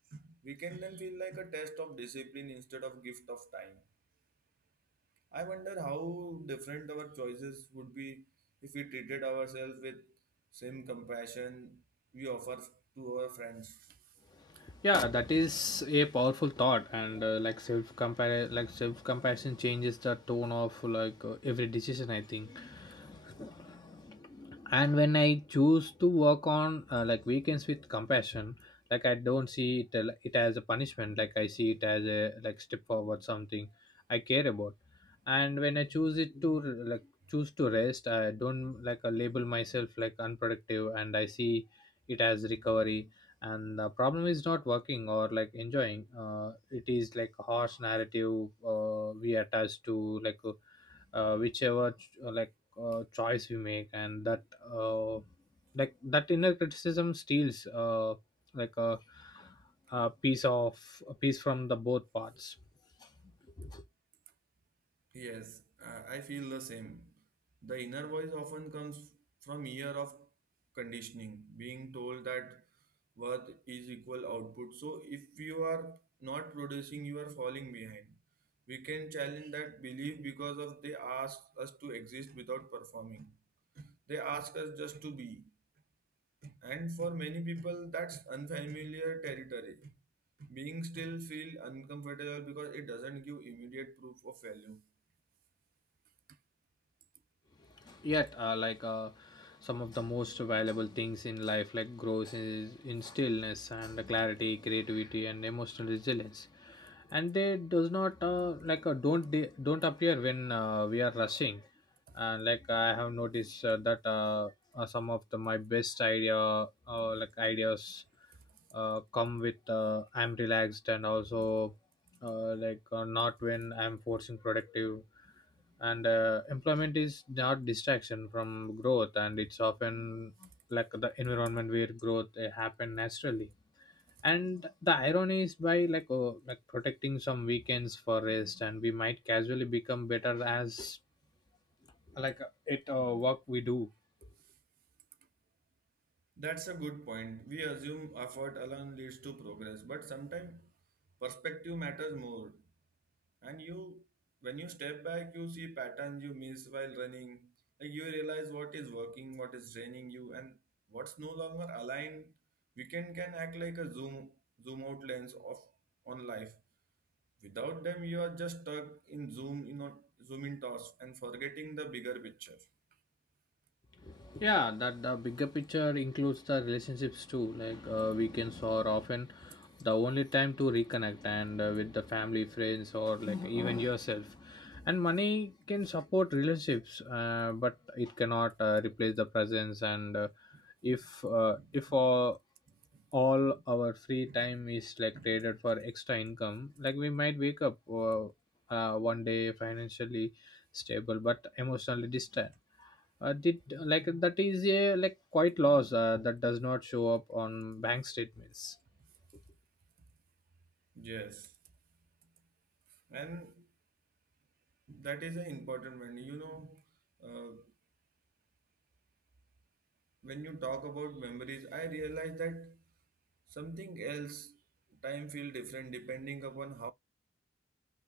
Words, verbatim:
Weekend then feel like a test of discipline instead of gift of time. I wonder how different our choices would be if we treated ourselves with same compassion we offer to our friends. Yeah, that is a powerful thought, and uh, like self compare like self compassion changes the tone of like uh, every decision, I think. And when I choose to work on uh, like weekends with compassion, like I don't see it, uh, it as a punishment, like I see it as a like step forward, something I care about. And when I choose it to like choose to rest, I don't like uh, label myself like unproductive, and I see it as recovery. And the problem is not working or like enjoying, uh, it is like a harsh narrative uh, we attach to like uh, uh, whichever ch- uh, like uh, choice we make. And that uh, like that inner criticism steals uh, like a, a piece of a piece from the both parts. Yes, uh, I feel the same. The inner voice often comes from year of conditioning, being told that worth is equal output. So if you are not producing, you are falling behind. We can challenge that belief because of they ask us to exist without performing. They ask us just to be. And for many people, that's unfamiliar territory. Being still feel uncomfortable because it doesn't give immediate proof of value. Yet uh, like uh, some of the most valuable things in life like grows is in stillness and clarity, creativity, and emotional resilience. And they does not uh, like uh, don't they don't appear when uh, we are rushing. And like I have noticed uh, that uh, uh, some of the my best idea uh, like ideas uh, come with uh, I'm relaxed, and also uh, like uh, not when I'm forcing productive. And uh, employment is not distraction from growth, and it's often like the environment where growth uh, happen naturally. And the irony is by like uh, like protecting some weekends for rest, and we might casually become better as like uh, it uh, work we do. That's a good point. We assume effort alone leads to progress, but sometimes perspective matters more. And you, when you step back, you see patterns you miss while running. Like you realize what is working, what is draining you, and what's no longer aligned. Weekend can act like a zoom zoom out lens of on life. Without them, you are just stuck in zoom in on zoom in toss and forgetting the bigger picture. Yeah, that the bigger picture includes the relationships too, like uh, weekends are often the only time to reconnect, and uh, with the family, friends, or like even yourself. And money can support relationships, uh, but it cannot uh, replace the presence. And uh, if uh, if uh, all our free time is like traded for extra income, like we might wake up uh, uh, one day financially stable but emotionally distant. Uh, did like that is a like quite loss uh, that does not show up on bank statements. Yes, and that is an important one. You know, uh, when you talk about memories, I realize that something else time feel different depending upon how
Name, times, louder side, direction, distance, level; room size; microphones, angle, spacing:
voice 1, 0.1-3.8 5.3-8.3 8.6-10.2 10.5-11.8 12.1-14.0 65.1-67.1 67.6-70.3 70.7-72.6 73.2-78.2 78.7-83.4 83.8-85.5 86.4-89.9 90.4-94.8 112.1-112.2 146.4-150.7 151.2-152.6 153.4-154.1 154.4-157.5 157.8-160.6 160.9-162.3 162.8-165.7 166.1-166.6 167.4-172.6 191.6-191.7 192.9-193.0 193.4-193.5 194.3-194.5 195.1-195.4 210.9-211.5 213.1-213.7 214.9-216.8 217.2-217.7 220.2-222.8 223.5-224.6 224.9-226.9, right 4 dB, 55° right, 0.4 m, -41 dB
voice 2, 14.5-33.7 34.1-34.7 35.3-37.0 37.3-41.6 42.1-43.1 43.4-50.5 50.9-52.5 52.8-55.2 55.7-58.2 58.5-59.5 59.9-62.5 63.6-63.8 97.8-111.6 112.1-118.0 118.7-121.7 122.2-125.0 125.8-133.5 134.2-141.0 142.1-143.9 174.0-190.3 190.8-192.4 193.1-198.3 198.7-202.5 202.8-202.9 203.2-208.7, left 2 dB, 25° left, 0.3 m, -32 dB
3.0 x 2.4 x 3.5 m
head